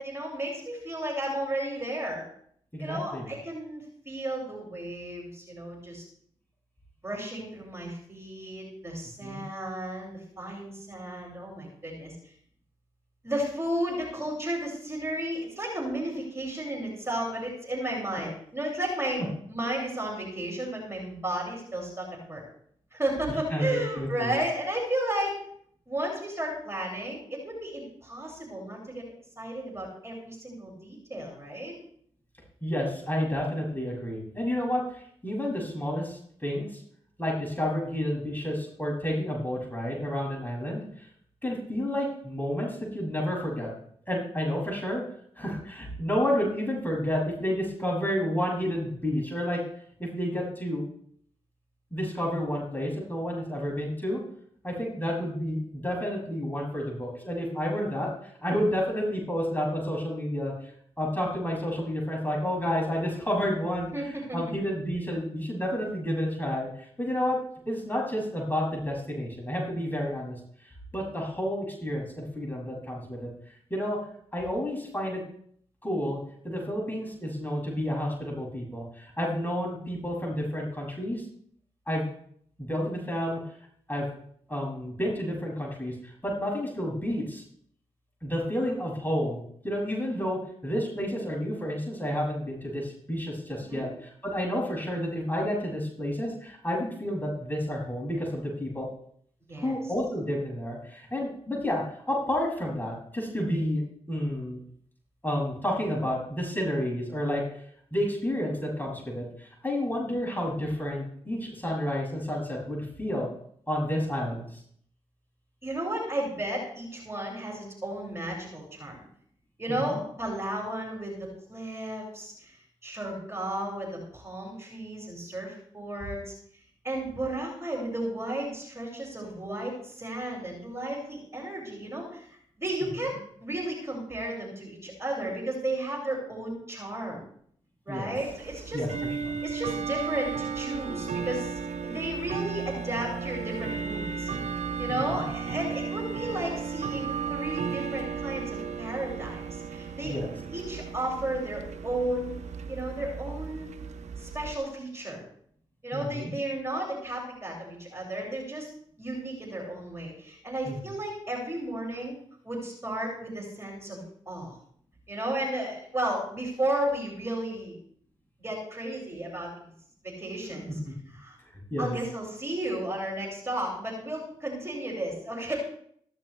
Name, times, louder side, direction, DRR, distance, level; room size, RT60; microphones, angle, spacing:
voice 1, 0.0-2.2 2.8-6.0 7.0-12.1 13.2-19.2 19.5-22.4 22.9-25.4 25.9-29.0 29.4-31.7 63.9-64.4 93.6-93.9 99.5-99.7 115.6-119.0 119.6-126.3 126.8-132.3 132.6-137.2 137.8-138.8 139.4-144.3 144.8-150.2 150.5-152.3 152.7-153.7 154.2-155.2 155.8-158.7 159.0-162.1 162.4-164.5 165.1-167.8 168.4-169.5 170.0-170.8 171.1-171.4 171.8-175.5, right 1 dB, 20° right, -1 dB, 6.8 m, -33 dB
voice 2, 2.7-3.3 9.2-9.4 18.2-18.3 23.5-24.4 32.6-36.8 37.2-41.1 41.4-43.7 44.1-45.0 45.4-49.6 50.0-50.8 51.9-54.2 54.6-58.1 58.4-60.5 61.0-63.9 64.3-67.4 67.7-70.4 70.9-73.3 73.7-74.0 74.3-75.2 75.8-76.2 76.4-81.2 81.9-82.0 82.6-83.4 83.9-84.1 84.5-87.4 88.2-98.9 99.6-103.8 104.1-104.6 105.2-107.4 107.9-113.3 113.7-114.6 119.7-120.0 137.9-138.1 138.7-138.9 139.2-139.4 144.9-145.3 150.0-150.3 155.9-156.3 160.7-160.8 170.5-170.9 171.5-172.0, equal, 15° left, -2 dB, 7.4 m, -30 dB
Bell / Tick-tock, 138.2-154.5, right 6 dB, 70° right, 1.0 m, -35 dB
16.0 x 13.5 x 3.4 m, 0.64 s
supercardioid pair, 45°, 12 cm